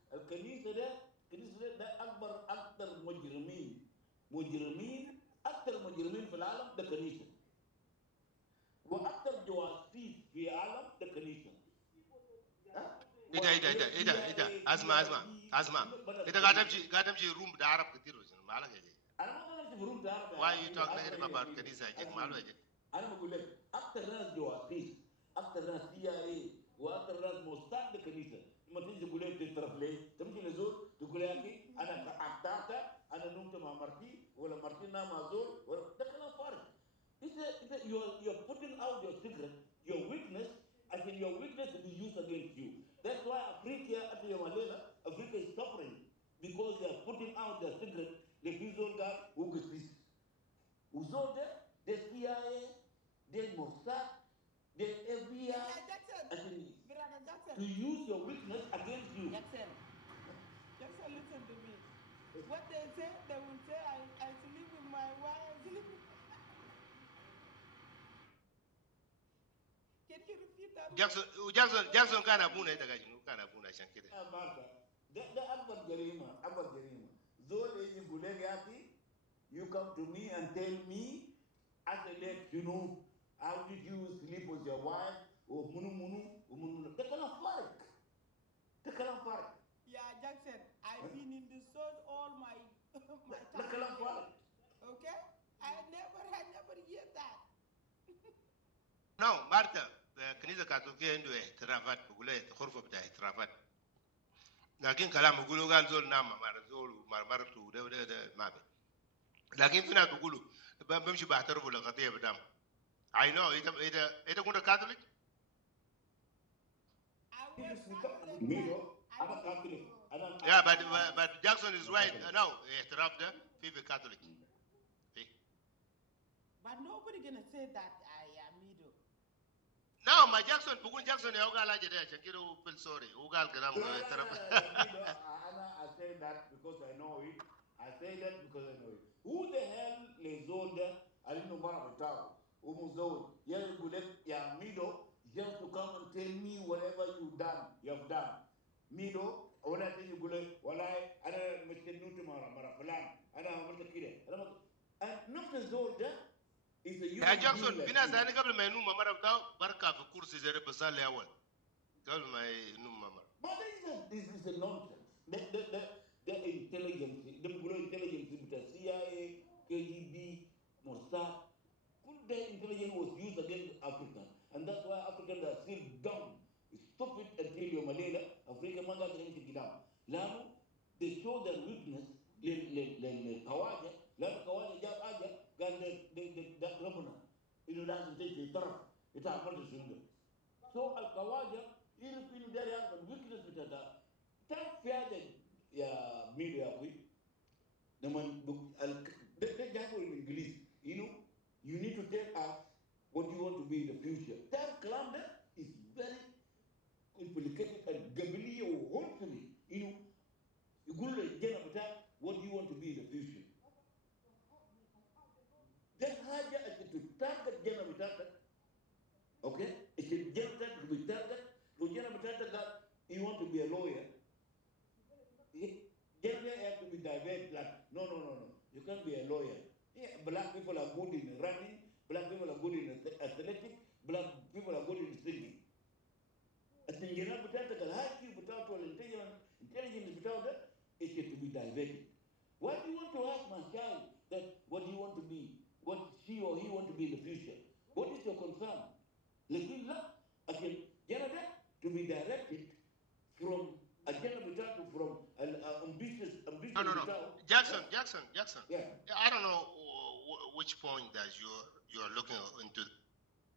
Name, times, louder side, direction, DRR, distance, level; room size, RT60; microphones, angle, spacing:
voice 1, 0.1-0.9 1.3-3.8 4.3-5.1 5.4-7.3 8.8-11.5 12.1-15.5 15.8-16.6 19.2-21.7 21.9-22.4 22.9-23.4 23.7-25.0 25.3-26.5 26.8-28.4 28.7-32.8 33.1-36.6 37.2-39.5 39.8-40.6 40.9-42.7 43.0-44.8 45.0-46.0 46.4-48.1 48.4-50.0 50.9-51.6 51.8-52.7 53.3-54.0 54.7-55.8 56.4-56.7 57.5-59.3 60.3-60.4 61.1-61.2 62.3-62.4 74.1-74.7 75.1-77.1 77.4-78.8 79.5-81.2 81.9-82.9 83.4-85.2 85.5-87.9 88.8-89.5 91.0-91.1 93.3-94.2 117.6-118.8 119.2-119.8 120.1-120.5 120.9-121.0 121.8-122.3 123.3-123.4 124.2-124.4 133.7-137.3 137.8-139.0 139.2-140.9 141.2-142.3 142.6-144.9 145.2-148.3 148.9-149.4 149.6-154.5 155.0-156.1 156.8-158.2 163.4-170.4 170.8-171.3 172.0-174.2 174.5-176.3 176.7-179.7 180.1-180.5 181.0-182.0 182.4-185.3 185.6-187.1 187.7-188.7 189.1-190.0 190.6-191.6 192.0-193.9 194.5-195.3 195.7-196.9 198.0-200.5 200.8-201.1 201.6-202.7 203.1-205.3 205.6-206.2 207.1-209.4 209.7-209.9 210.9-211.9 212.2-213.4 214.3-214.8 215.2-215.3 215.5-215.6 216.0-218.3 219.4-221.4 221.8-222.7 223.1-224.0 225.1-225.2 225.5-225.7 226.2-229.6 229.9-231.8 232.1-233.7 234.0-235.5 236.8-239.3 239.6-240.6 241.0-242.0 242.6-244.0 244.3-245.5 245.8-247.6 247.9-248.8 249.5-250.0 250.5-250.8 251.1-251.5 251.8-252.6 253.3-253.7 254.0-257.3 257.7-257.8 258.7-259.0, left 1 dB, 35° left, 2 dB, 3.1 m, -44 dB
voice 2, 13.4-15.2 15.5-15.8 16.3-17.8 18.1-18.8 20.4-22.4 71.0-73.9 99.2-99.9 100.2-103.5 104.8-108.5 109.5-112.4 113.1-115.0 120.4-123.3 123.6-124.1 125.2-125.3 130.0-134.0 134.5-135.1 157.2-161.3 162.1-163.2 256.7-257.1 257.5-258.6 259.1-262.9, right 6 dB, 75° right, 11 dB, 1.2 m, -34 dB
voice 3, 31.3-32.1 55.5-56.3 56.8-57.6 59.3-59.8 60.8-61.8 62.4-66.4 70.1-71.2 71.9-72.8 76.2-76.4 80.2-80.4 82.2-82.5 89.9-94.1 94.8-95.3 95.6-97.4 98.1-98.3 100.3-100.6 117.3-118.7 119.1-120.1 120.5-121.2 126.6-128.9 130.8-131.6, right 3 dB, 35° right, 6 dB, 1.9 m, -50 dB
sound 1, 58.2-68.3, right 2 dB, 20° right, 4.5 m, -59 dB
25.0 x 17.0 x 2.7 m, 0.40 s
head